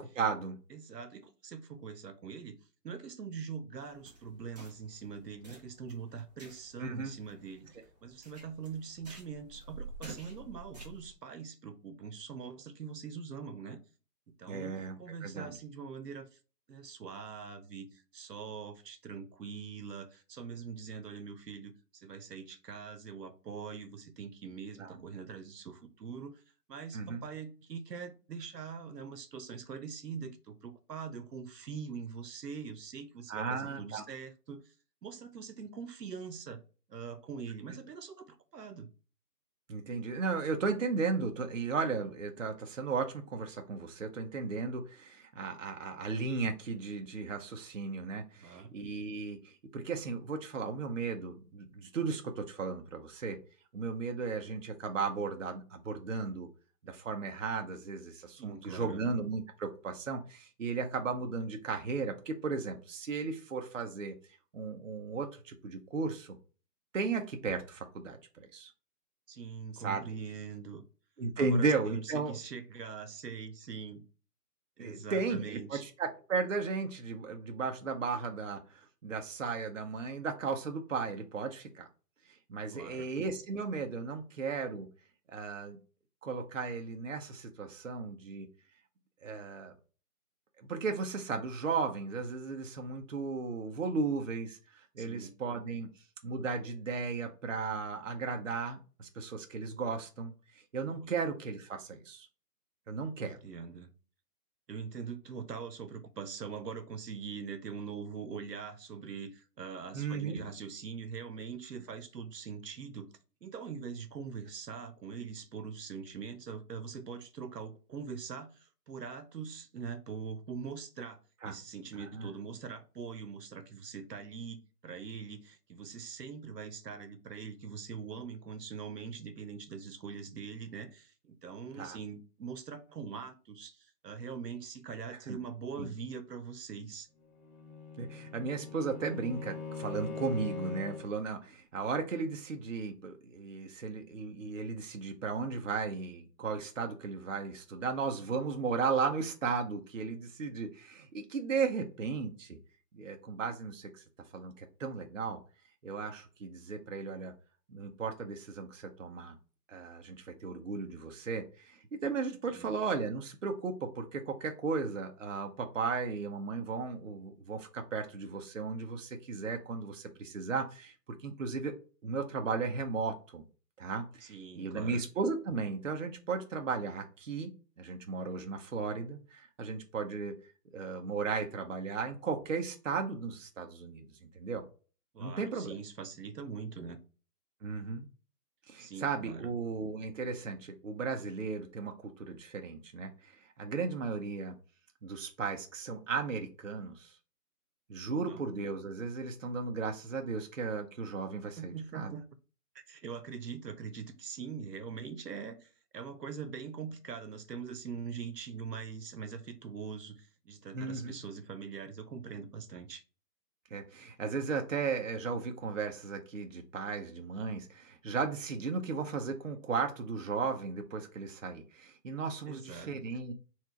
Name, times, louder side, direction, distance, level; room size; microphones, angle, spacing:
voice 1, 0.0-0.6 6.8-7.2 14.5-15.6 24.8-25.0 26.9-27.2 33.3-34.0 39.7-53.4 53.7-56.5 56.8-64.1 64.5-66.4 66.9-68.7 69.8-70.0 71.2-72.4 74.8-81.9 82.3-84.9 85.3-85.8 86.2-88.5 89.2-89.7 90.6-95.9 96.2-100.3 100.7-102.3 102.9-103.4 109.9-110.5 121.4-121.5 121.9-122.3 131.8-132.0 135.3-135.4 135.8-135.9 138.0-152.6 152.9-154.0 154.3-155.4 155.8-157.3 157.7-159.4 159.7-170.9 171.2-171.7 172.0-173.4 173.8-177.5 177.8-180.3 180.7-184.1 184.3-184.7 185.2-185.8 187.6-188.1 188.7-194.6 195.0-197.2 197.9-202.1 210.7-211.2 213.7-223.3, right 4 dB, 50° right, 0.7 m, -35 dB
voice 2, 0.7-2.6 2.8-13.8 14.3-16.4 16.7-26.4 26.7-34.7 35.0-36.6 36.9-38.9 48.4-48.7 58.4-59.0 69.3-70.8 71.4-74.0 74.8-75.8 82.7-83.1 95.0-95.3 101.0-101.1 103.2-103.9 104.7-113.1 113.4-137.1 162.5-162.7 174.2-175.0 185.1-187.0 188.8-189.5 198.1-198.4 201.6-202.3 202.7-213.0 222.4-222.9, right 6 dB, 85° right, 0.9 m, -43 dB
sound 1, 3.8-11.1, right 2 dB, 25° right, 1.1 m, -50 dB
Bowed string instrument, 137.3-141.2, left 5 dB, 70° left, 1.4 m, -42 dB
4.3 x 2.4 x 4.4 m
hypercardioid pair, 175°, 48 cm